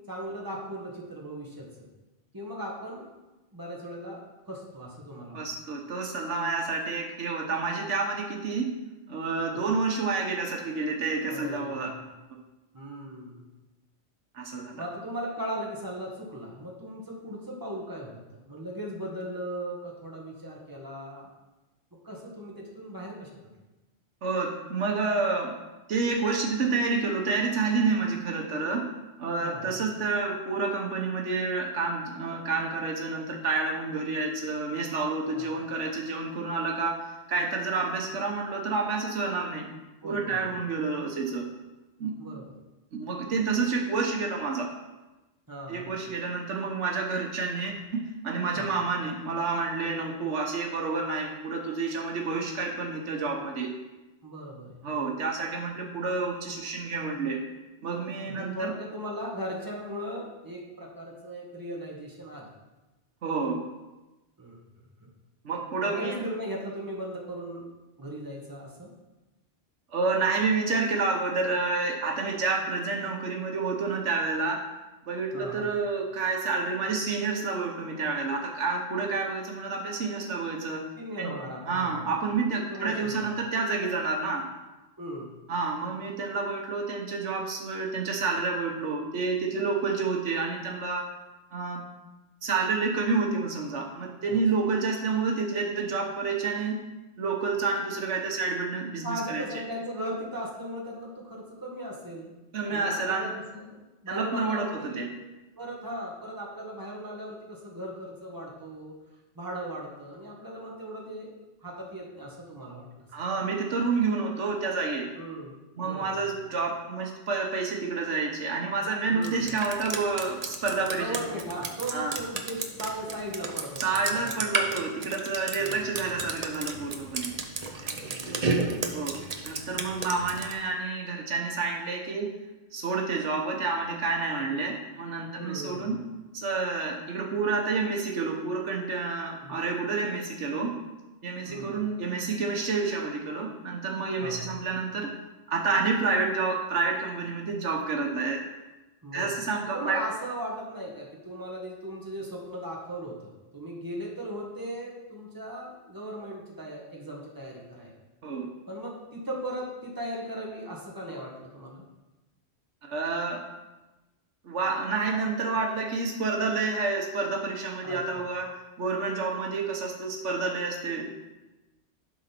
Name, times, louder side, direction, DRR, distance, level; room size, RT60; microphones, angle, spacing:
voice 1, 0.1-1.9 2.3-3.1 3.5-5.4 9.4-9.6 11.3-11.9 12.7-13.4 14.8-18.2 18.5-21.3 22.0-23.3 29.4-29.8 35.3-35.5 40.0-40.4 42.2-42.5 45.5-45.9 48.5-48.7 53.2-53.4 54.2-54.8 58.3-62.5 64.4-64.6 65.0-65.1 65.9-67.7 68.0-68.9 75.3-75.7 81.0-82.0 82.7-83.3 85.0-85.3 94.3-94.4 99.0-102.3 102.7-105.1 105.6-108.9 109.4-111.3 111.6-113.1 115.2-116.2 119.1-119.5 121.0-124.5 125.6-126.0 128.0-128.7 135.3-135.9 139.4-139.6 141.4-141.7 144.2-144.5 149.0-149.3 149.7-157.9 158.7-161.8 167.8-168.3, right 1 dB, 15° right, -3 dB, 1.8 m, -38 dB
voice 2, 5.3-8.7 9.1-11.9 12.3-12.4 14.3-14.8 24.2-25.5 25.9-28.9 29.2-39.7 40.0-41.5 42.0-42.1 42.9-44.7 45.7-53.7 54.8-57.4 57.8-58.7 63.2-63.6 65.4-66.2 69.9-74.6 75.1-80.8 81.2-81.3 81.7-84.5 85.5-91.1 91.5-91.9 92.4-96.8 97.2-99.4 102.5-103.3 104.1-105.1 113.1-115.1 115.8-121.2 121.9-122.1 123.8-127.4 128.9-132.3 132.7-136.0 136.3-140.7 141.2-145.1 145.5-148.4 149.1-150.0 158.2-158.5 162.9-163.4 164.4-168.5 168.8-171.1, right 4 dB, 85° right, 1 dB, 1.4 m, -29 dB
Drip, 119.2-130.5, right 3 dB, 40° right, 0.8 m, -32 dB
11.5 x 4.0 x 5.9 m, 1.1 s
omnidirectional pair, 1.2 m